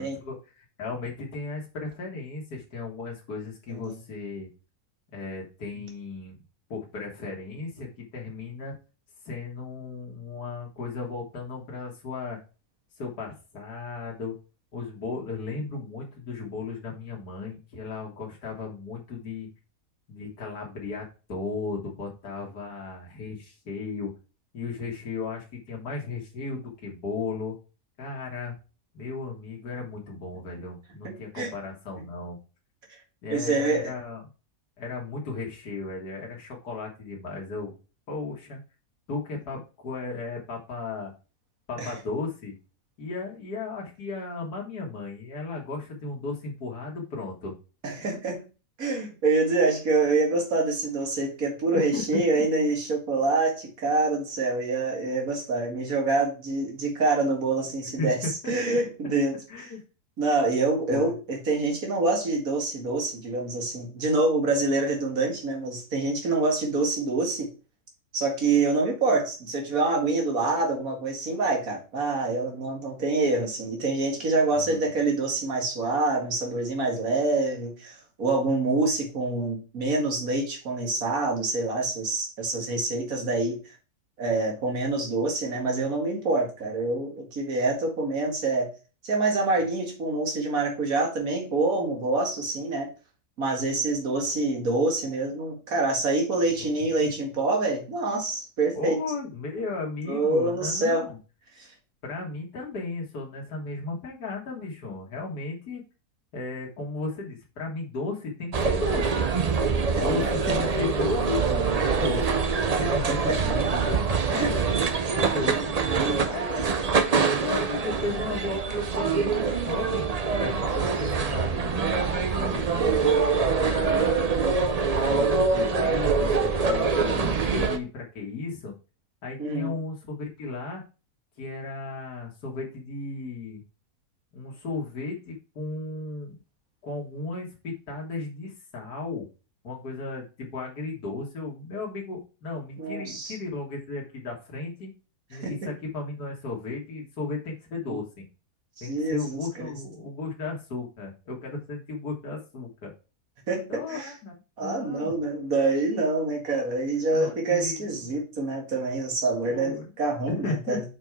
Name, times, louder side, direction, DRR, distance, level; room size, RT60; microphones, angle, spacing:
voice 1, 0.0-4.5 5.1-6.4 6.7-8.7 9.2-12.4 13.0-14.3 14.7-19.5 20.1-24.1 24.5-27.6 28.0-28.6 28.9-32.4 33.2-34.2 34.8-37.8 38.1-38.6 39.1-41.1 41.7-42.6 43.0-47.5 48.0-48.1 51.7-52.4 58.0-58.8 59.5-59.8 60.9-61.1 74.2-74.3 74.5-74.8 96.6-97.1 98.7-101.2 102.0-105.8 106.3-109.3 109.9-112.5 112.8-114.7 115.1-115.7 116.2-116.6 117.2-120.1 120.4-123.1 123.6-124.4 125.0-128.7 129.2-130.8 131.4-133.6 134.3-136.4 136.8-139.2 139.6-144.9 145.3-148.2 148.8-152.9 153.7-155.2 157.1-158.1 159.4-159.9 160.3-160.8, left 3 dB, 70° left, -2 dB, 2.2 m, -35 dB
voice 2, 31.0-31.5 33.3-33.9 41.8-41.9 47.8-48.4 48.8-58.2 58.5-59.3 60.2-67.5 68.1-83.6 84.2-88.7 89.0-92.9 93.4-99.0 100.1-101.1 101.6-101.7 109.9-110.6 112.8-112.9 113.3-113.4 114.3-114.5 115.9-116.2 116.5-116.7 129.4-129.7 142.8-143.4 145.4-145.7 148.8-149.7 153.5-154.1 154.6-160.8, right 3 dB, 60° right, 2 dB, 2.4 m, -26 dB
sound 1, 108.5-127.8, right 5 dB, 85° right, 0.3 m, -25 dB
6.2 x 4.6 x 4.6 m, 0.33 s
omnidirectional pair, 1.7 m